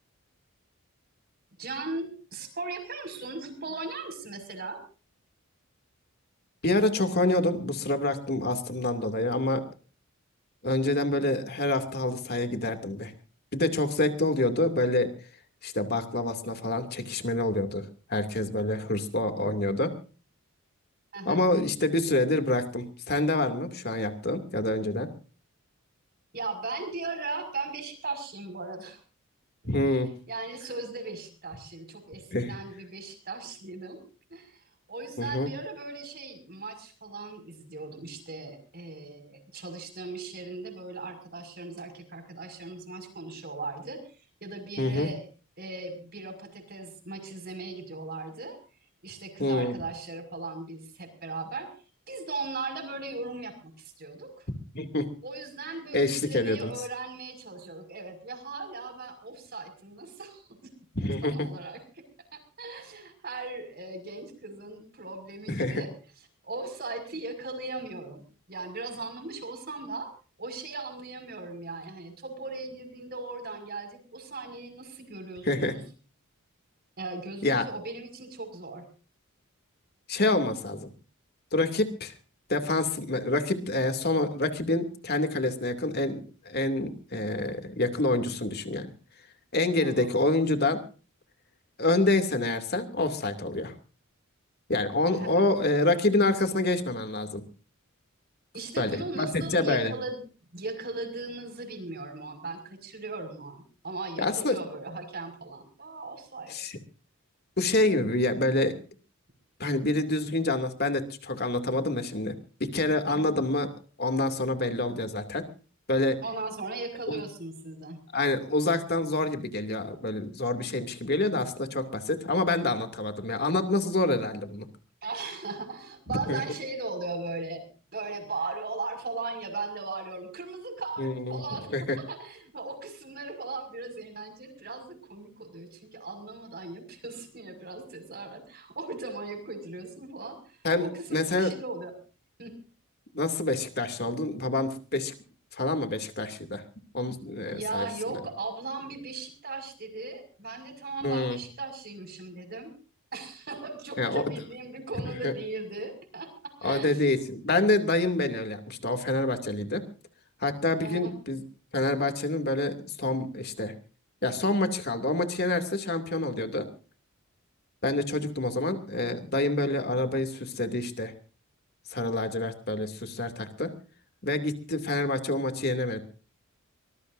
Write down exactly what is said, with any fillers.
Can, spor yapıyor musun? Futbol oynar mısın mesela? Bir ara çok oynuyordum. Bu sıra bıraktım astımdan dolayı ama önceden böyle her hafta halı sahaya giderdim be. Bir de çok zevkli oluyordu. Böyle işte baklavasına falan çekişmeli oluyordu. Herkes böyle hırslı oynuyordu. Hı hı. Ama işte bir süredir bıraktım. Sende var mı şu an yaptığın ya da önceden? Ya ben bir ara, ben Beşiktaşlıyım bu arada. Hmm. Yani sözde Beşiktaşlıyım. Çok eskiden bir Beşiktaşlıydım. O Hı yüzden bir hı. ara böyle şey maç falan izliyordum işte eee, çalıştığım iş yerinde böyle arkadaşlarımız, erkek arkadaşlarımız maç konuşuyorlardı. Ya da bir Hı hı. yere eee bira patates maç izlemeye gidiyorlardı. İşte kız Hmm. arkadaşları falan biz hep beraber. Biz de onlarla böyle yorum yapmak istiyorduk. O yüzden böyle Eşlik izlemeyi ediyordunuz. öğrenmeye çalışıyorduk. Evet ve hala ben offside'ın nasıl olduğunu tam olarak her e, genç kızın problemi gibi offside'ı yakalayamıyorum. Yani biraz anlamış olsam da o şeyi anlayamıyorum yani. Hani top oraya girdiğinde oradan gelecek. O saniyeyi nasıl görüyorsunuz? E, gözünüzde o Ya benim için çok zor. şey olması lazım. Rakip defans rakip e, son rakibin kendi kalesine yakın en en e, yakın oyuncusunu düşün yani. En Hı gerideki hı. oyuncudan öndeysen eğer sen offside oluyor. Yani on, o e, rakibin arkasına geçmemen lazım. İşte Böyle. bunu nasıl Basitçe böyle. yakala, yakaladığınızı bilmiyorum ama ben kaçırıyorum o. Ama Ya aslında yakalıyor böyle hakem falan. Aa, offside. şey- bu şey gibi bir- ya böyle hani biri düzgünce anlat. Ben de çok anlatamadım da şimdi. Bir kere Hı hı. anladım mı ondan sonra belli oluyor zaten. Böyle Ondan sonra yakalıyorsunuz siz de. yani uzaktan zor gibi geliyor. Böyle zor bir şeymiş gibi geliyor da aslında çok basit. Ama ben de anlatamadım ya. Anlatması zor herhalde bunu. Bazen şey de oluyor böyle. Böyle bağırıyorlar falan ya ben de bağırıyorum. Kırmızı kart falan. Hmm. O kısımları falan biraz eğlenceli. Biraz da komik oluyor. Çünkü anlamadan yapıyorsun ya biraz tezahürat. Ortama ayak uyduruyorsun falan. O Sen kısım mesela neşeli oluyor. nasıl Beşiktaşlı oldun? Baban Beşik falan mı Beşiktaşlıydı? Onun e, Ya sayesinde. yok ablam bir Beşiktaş dedi. Ben de tamam ben Hmm. Beşiktaşlıymışım dedim. Ya Çok o, da bildiğim bir konu da değildi. o dediği için. Ben de dayım beni öyle yapmıştı. O Fenerbahçeliydi. Hatta Hı bir gün hı. biz Fenerbahçe'nin böyle son işte ya son maçı kaldı. O maçı yenerse şampiyon oluyordu. Ben de çocuktum o zaman. E, dayım böyle arabayı süsledi işte. Sarı lacivert böyle süsler taktı. Ve gitti Fenerbahçe o maçı yenemedi.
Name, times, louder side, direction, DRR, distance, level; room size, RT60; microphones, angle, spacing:
voice 1, 1.6-4.8 21.1-21.4 26.3-29.0 29.6-29.9 30.3-34.0 34.3-44.1 44.4-45.2 45.6-48.6 49.0-51.7 52.1-54.5 55.2-60.7 61.2-62.0 62.3-65.9 66.4-70.1 70.4-75.8 77.0-78.8 89.8-90.1 95.1-95.5 98.5-100.2 100.5-106.6 113.1-113.4 116.2-118.0 125.0-141.9 142.4-142.5 147.5-152.7 153.1-157.1 160.8-161.1, right 3 dB, 45° right, 6 dB, 5.9 m, -38 dB
voice 2, 6.6-9.6 10.6-13.1 13.5-15.1 15.6-19.9 21.3-25.1 29.6-30.1 32.3-32.6 35.2-35.5 44.8-45.1 49.4-49.7 54.7-55.1 55.9-56.7 60.9-61.5 65.5-65.8 75.4-75.7 77.4-77.7 80.1-80.9 81.5-82.1 82.5-88.9 89.5-90.8 91.8-93.7 94.7-97.4 98.8-99.9 104.2-104.6 106.5-106.8 107.6-108.8 109.6-112.3 112.6-113.7 114.0-115.4 115.9-116.2 117.1-117.2 118.1-124.7 126.1-126.4 131.0-132.0 140.6-141.5 143.1-145.1 145.5-146.6 146.9-148.2 151.0-151.4 154.0-154.3 155.2-155.3 156.6-159.8 160.4-161.4 161.7-163.7 164.2-166.7 167.8-171.1 171.9-173.7 174.2-176.0, left 2 dB, 45° left, 7 dB, 2.6 m, -27 dB
24.0 x 20.5 x 2.7 m, 0.37 s
head